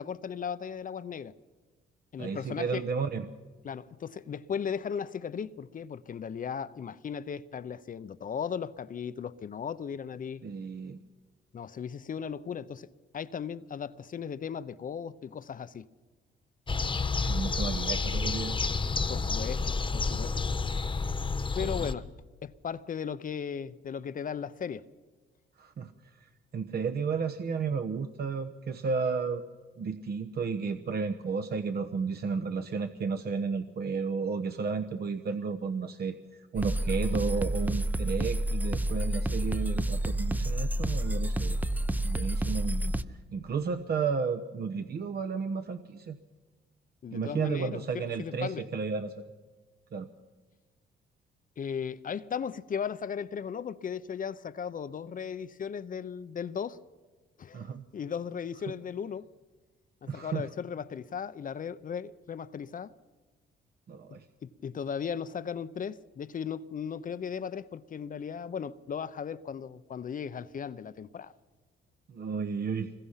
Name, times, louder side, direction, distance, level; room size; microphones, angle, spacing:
voice 1, 0.0-1.3 2.1-2.8 3.6-10.4 11.5-12.9 13.1-15.9 19.1-20.4 21.5-22.1 22.4-24.8 47.0-48.7 51.6-56.8 57.4-59.3 60.0-62.9 64.4-71.3, left 7 dB, 45° left, 0.7 m, -36 dB
voice 2, 2.2-3.3 10.4-11.0 17.3-18.6 21.6-21.8 25.6-29.4 29.8-36.2 36.5-41.6 42.0-46.2 47.1-49.3 49.9-50.1 57.5-57.8 60.1-60.5 63.9-64.2 72.1-72.9, right 5 dB, 55° right, 1.0 m, -33 dB
sound 1, 16.7-21.9, left 4 dB, 25° left, 1.2 m, -30 dB
Random Techno Beat, 36.6-43.0, right 1 dB, 10° right, 0.7 m, -29 dB
25.5 x 21.5 x 5.7 m
cardioid pair, 90°, 20 cm